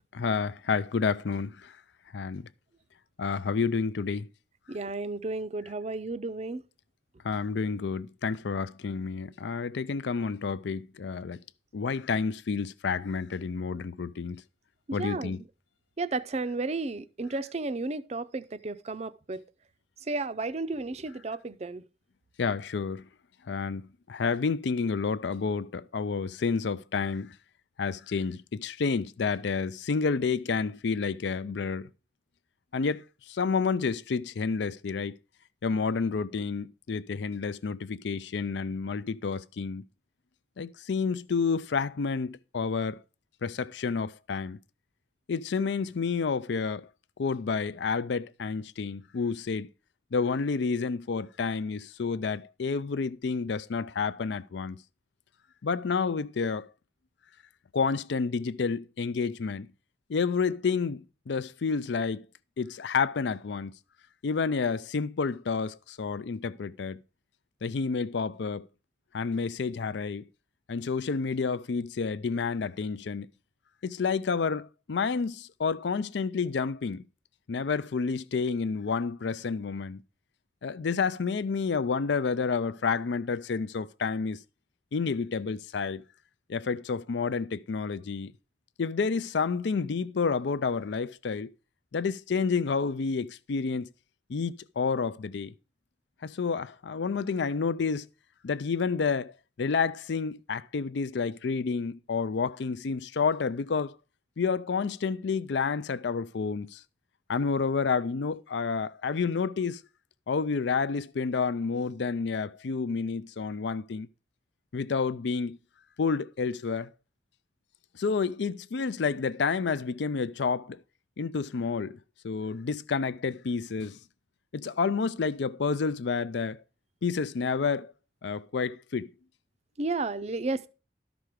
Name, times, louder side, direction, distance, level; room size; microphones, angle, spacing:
voice 1, 0.2-1.7 2.1-2.5 3.2-4.3 7.2-11.4 11.7-14.4 14.9-15.4 22.4-23.1 23.5-27.3 27.8-31.9 32.7-33.0 33.3-35.2 35.6-39.8 40.6-43.0 43.4-44.6 45.3-46.9 47.2-49.7 50.1-54.8 55.6-56.7 57.7-59.7 60.1-62.3 62.6-63.7 64.2-67.0 67.6-68.7 69.1-70.2 70.7-73.3 73.8-77.0 77.5-80.0 80.6-84.4 84.9-86.0 86.5-88.3 88.8-91.5 91.9-93.9 94.3-95.5 96.2-98.1 98.4-99.3 99.6-103.9 104.4-106.8 107.3-109.8 110.3-114.1 114.7-115.6 116.0-116.9 118.0-120.8 121.2-122.0 122.2-124.0 124.5-126.6 127.0-127.9 128.2-129.1, left 5 dB, 65° left, 0.4 m, -29 dB
voice 2, 4.7-6.6 15.0-15.4 16.0-19.4 20.1-21.8 129.8-130.7, right 3 dB, 35° right, 0.5 m, -33 dB
13.0 x 6.1 x 4.9 m
head